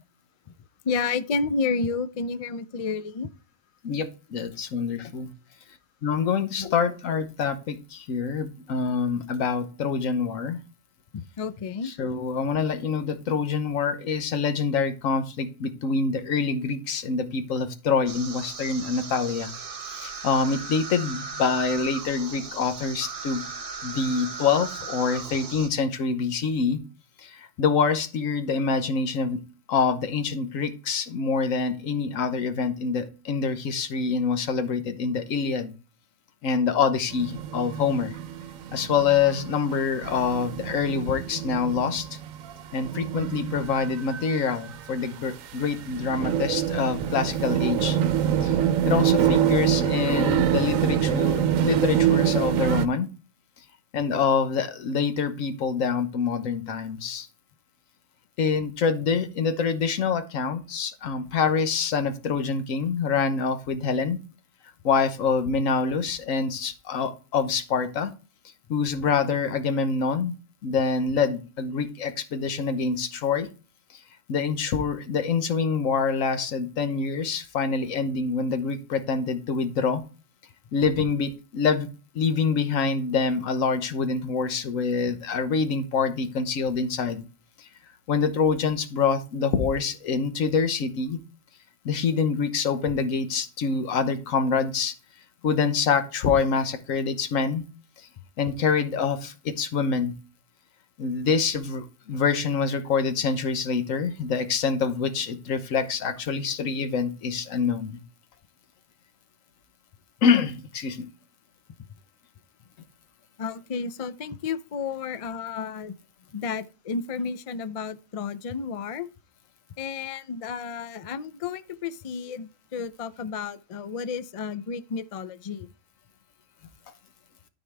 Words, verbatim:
Yeah, I can hear you. Can you hear me clearly? Yep, that's wonderful. Now I'm going to start our topic here um, about Trojan War. Okay. So I want to let you know that Trojan War is a legendary conflict between the early Greeks and the people of Troy in western Anatolia. Um, it dated by later Greek authors to the twelfth or thirteenth century B C E. The war stirred the imagination of, of the ancient Greeks more than any other event in the in their history and was celebrated in the Iliad and the Odyssey of Homer, as well as number of the early works now lost, and frequently provided material for the gr- great dramatists of classical age. It also figures in the literature literatures of the Roman and of the later people down to modern times. In, tradi- in the traditional accounts, um, Paris, son of Trojan king, ran off with Helen, wife of Menelaus and S- uh, of Sparta, whose brother Agamemnon then led a Greek expedition against Troy. The, insure, the ensuing war lasted ten years, finally ending when the Greek pretended to withdraw, leaving, be, lev- leaving behind them a large wooden horse with a raiding party concealed inside. When the Trojans brought the horse into their city, the heathen Greeks opened the gates to other comrades, who then sacked Troy, massacred its men, and carried off its women. This v- version was recorded centuries later, the extent of which it reflects actual history event is unknown. Excuse me. Okay, so thank you for uh, that information about Trojan War. And uh, I'm going to proceed to talk about uh, what is uh, Greek mythology.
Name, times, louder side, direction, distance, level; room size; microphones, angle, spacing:
voice 1, 0.8-3.3 6.6-6.7 11.1-11.9 113.4-115.9 116.3-119.1 119.8-125.7, left 5 dB, 65° left, 0.3 m, -31 dB
voice 2, 3.8-5.3 6.0-10.6 11.8-19.5 19.9-23.5 23.8-26.8 27.2-29.4 29.7-35.7 36.4-38.1 38.7-42.1 42.7-48.0 48.4-48.6 48.8-53.1 53.9-57.3 58.4-64.2 64.8-68.1 68.7-70.4 70.6-73.5 74.3-80.0 80.7-81.9 82.1-87.2 88.1-91.2 91.8-94.9 95.4-97.6 98.4-100.1 101.0-108.0 110.2-111.1, left 5 dB, 85° left, 1.3 m, -26 dB
sound 1, 18.1-25.7, right 5 dB, 50° right, 1.0 m, -37 dB
sound 2, 37.1-52.9, right 10 dB, 85° right, 1.1 m, -26 dB
13.0 x 4.4 x 3.3 m
omnidirectional pair, 1.3 m